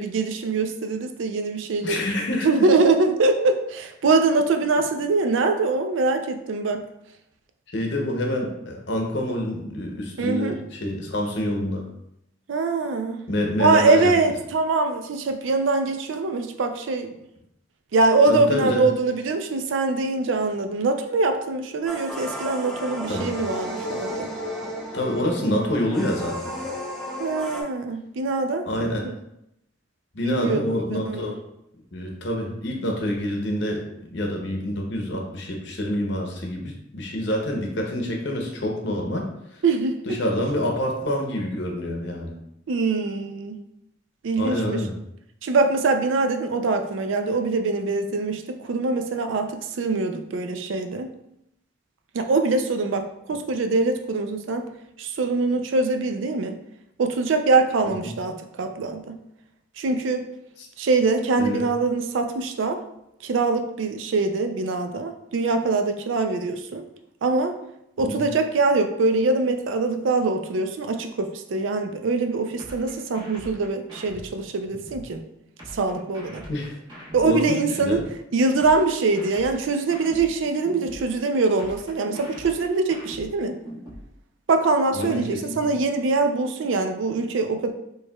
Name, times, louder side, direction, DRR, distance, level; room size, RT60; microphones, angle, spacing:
voice 1, 0.0-2.0 2.4-6.8 10.2-10.6 12.5-13.2 13.6-17.1 17.9-24.3 27.2-28.6 29.0-29.1 30.2-31.4 39.6-40.0 42.7-43.6 44.2-44.8 45.4-49.5 49.8-51.1 52.1-54.6 55.0-56.6 57.0-59.2 59.8-60.3 60.8-62.8 63.2-66.8 67.2-67.5 68.0-75.2 75.7-76.4 77.1-78.0 78.3-83.6 84.5-87.7, right 3 dB, 75° right, 7 dB, 0.4 m, -23 dB
voice 2, 1.8-2.7 7.7-11.9 13.3-14.1 18.3-18.9 23.1-23.3 24.9-26.5 28.7-29.1 30.1-31.4 31.9-39.3 40.1-42.4 44.4-44.9 57.8-58.1 60.6-60.7 61.4-61.6 68.0-68.2 76.5-78.1 84.9-85.6, left 1 dB, 60° left, 1 dB, 0.7 m, -27 dB
sound 1, 21.9-27.6, left 1 dB, ahead, 0.5 m, -33 dB
sound 2, 72.6-75.1 75.6-78.1 78.6-81.1 81.6-84.1, equal, 20° right, 1.1 m, -42 dB
4.5 x 3.1 x 2.3 m, 0.81 s
head